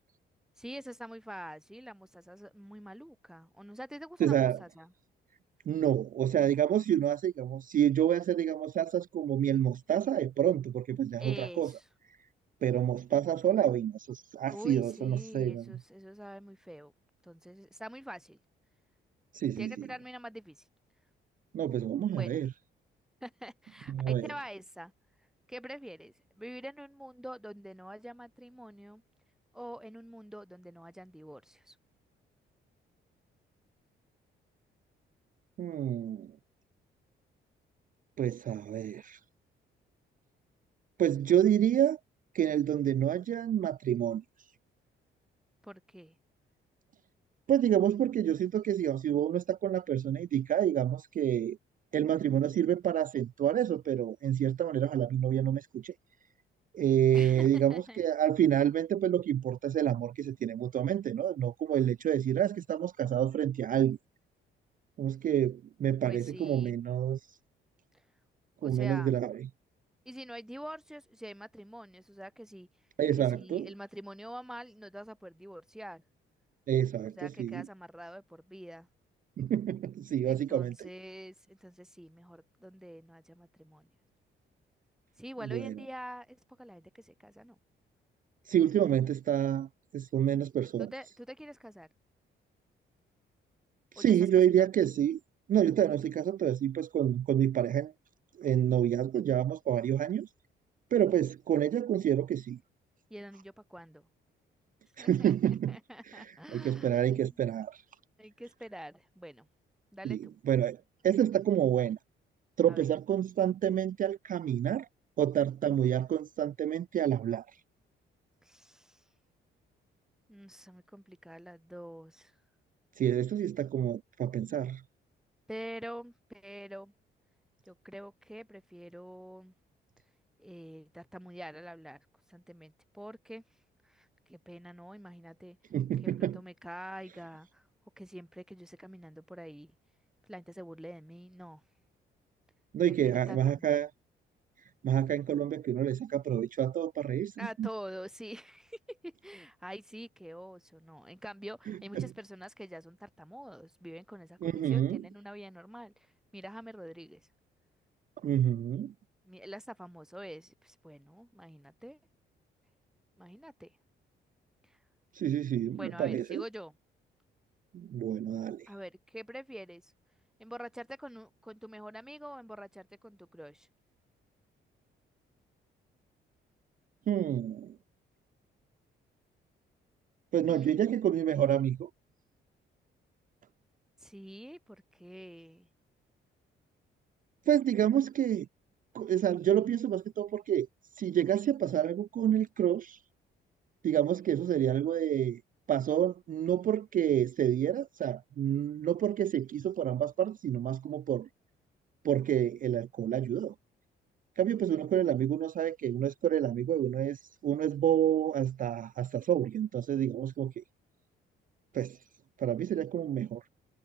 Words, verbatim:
Sí, esa está muy fácil. La mostaza es muy maluca. ¿O no sé, a ti te gusta O la sea, mostaza? no, o sea, digamos, si uno hace, digamos, si yo voy a hacer, digamos, salsas como miel mostaza, de pronto, porque pues ya es otra cosa. Eso. Pero mostaza sola, uy, no, eso es Uy, ácido, eso no sí, sé, eso, no. es- eso sabe muy feo. Entonces, está muy fácil. Sí, sí, Tiene que sí. tirarme una más difícil. No, pues vamos a Bueno, ver. A ahí te ver. va esa. ¿Qué prefieres? ¿Vivir en un mundo donde no haya matrimonio o en un mundo donde no hayan divorcios? Hmm, pues a ver. Pues yo diría que en el donde no hayan matrimonio. ¿Por qué? Pues digamos porque yo siento que si, si uno está con la persona indicada, digamos que el matrimonio sirve para acentuar eso, pero en cierta manera, ojalá mi novia no me escuche. Eh, digamos que al finalmente pues lo que importa es el amor que se tiene mutuamente, ¿no? No como el hecho de decir, ah, es que estamos casados frente a algo. Digamos que me Pues parece como sí, menos, o como menos sea, grave. y si no hay divorcios, si hay matrimonios, o sea que si, que si Exacto, el matrimonio va mal, no te vas a poder divorciar, o exacto, sea que quedas sí. amarrado de por vida. Sí, básicamente. Entonces, entonces sí, mejor donde no haya matrimonio. Sí, igual hoy en Bueno, día es poca la gente que se casa, ¿no? sí, últimamente está, son menos ¿Tú te, personas. tú te quieres casar o ya Sí, estás yo diría casado? que sí. No, yo todavía no estoy casado, pero sí, pues con, con mi pareja en, en noviazgo, ya vamos por varios años, pero pues con ella considero que sí. ¿Y el anillo para cuándo? Hay que esperar, hay que esperar. Hay que esperar. Bueno, dale tú. Sí, bueno, esta está como buena. A ver. Tropezar constantemente al caminar o tartamudear constantemente al hablar. Mm, Está muy complicada las dos. Sí, esto sí está como para pensar. Pero, pero, yo creo que prefiero eh, tartamudear al hablar constantemente. Porque, qué pena, ¿no? Imagínate que de pronto me caiga o que siempre que yo esté caminando por ahí, la gente se burle de mí. No, No, y que prefiero ah, más tartamudear. acá, más acá en Colombia que uno le saca provecho a todo para reírse. A todo, sí. Ay, sí, qué oso, no. En cambio, hay muchas personas que ya son tartamudos, viven con esa condición, Ujú, tienen una vida normal. Mira a James Rodríguez. ujú. mi- Él hasta famoso es. Pues bueno, imagínate, imagínate. Sí, sí, sí, me Bueno, a ver, parece. sigo yo. Bueno, dale. A ver, ¿qué prefieres? ¿Emborracharte con, un- con tu mejor amigo o emborracharte con tu crush? Hmm, Pues no, yo diría que con mi mejor amigo. Sí, ¿por qué? Pues digamos que, co- o sea, yo lo pienso más que todo porque si llegase a pasar algo con el crush, digamos que eso sería algo de, pasó no porque se diera, o sea, no porque se quiso por ambas partes, sino más como por, porque el alcohol ayudó. En cambio, pues uno con el amigo, uno sabe que uno es con el amigo, uno es, uno es bobo hasta, hasta sobrio, entonces digamos como que, pues, para mí sería como mejor.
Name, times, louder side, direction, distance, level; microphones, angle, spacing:
voice 1, 0.6-4.9 11.2-11.8 14.5-16.9 17.2-18.4 19.6-20.7 22.1-22.4 23.2-24.9 25.5-29.0 29.5-31.8 45.6-46.2 57.1-58.0 66.0-66.8 68.6-69.1 70.0-72.7 73.2-76.0 77.0-78.9 80.2-83.9 85.2-87.6 90.8-91.9 94.0-94.1 103.1-104.1 105.0-105.4 105.7-107.4 108.2-109.5 109.9-110.4 112.7-112.9 118.4-119.0 120.3-122.3 125.5-126.9 127.7-129.5 130.4-133.4 133.8-135.6 136.0-137.7 138.0-139.7 140.2-141.6 142.9-143.8 147.4-157.3 159.2-162.0 163.2-163.8 164.6-164.8 165.6-166.8 168.7-169.9 170.4-173.7 180.5-180.9 181.3-181.4 184.0-185.7, equal, 5° right, 2.7 m, -46 dB
voice 2, 4.2-4.6 5.7-11.7 12.1-12.2 12.6-15.6 19.3-19.9 21.5-22.5 23.9-24.3 35.6-36.3 38.2-39.2 41.0-42.0 42.3-44.2 47.5-51.6 51.9-55.9 56.7-64.0 65.0-67.4 68.6-69.5 73.0-73.7 76.7-77.7 79.4-80.9 85.4-85.7 88.5-90.9 93.9-95.2 95.5-97.9 98.4-100.3 100.9-102.6 105.0-105.8 106.0-107.8 110.0-112.0 112.6-114.9 115.2-117.4 123.0-124.8 135.7-136.4 142.7-143.9 144.8-147.7 151.7-152.1 154.4-155.0 158.2-158.9 165.1-166.4 167.7-168.7 177.1-177.8 180.3-181.9 187.5-188.5 188.9-190.7 191.0-193.0 193.8-195.4 195.7-201.3 202.0-203.5 204.4-210.6 211.7-212.0 212.4-213.4, right 10 dB, 45° right, 0.4 m, -28 dB
cardioid pair, 90°, 20 cm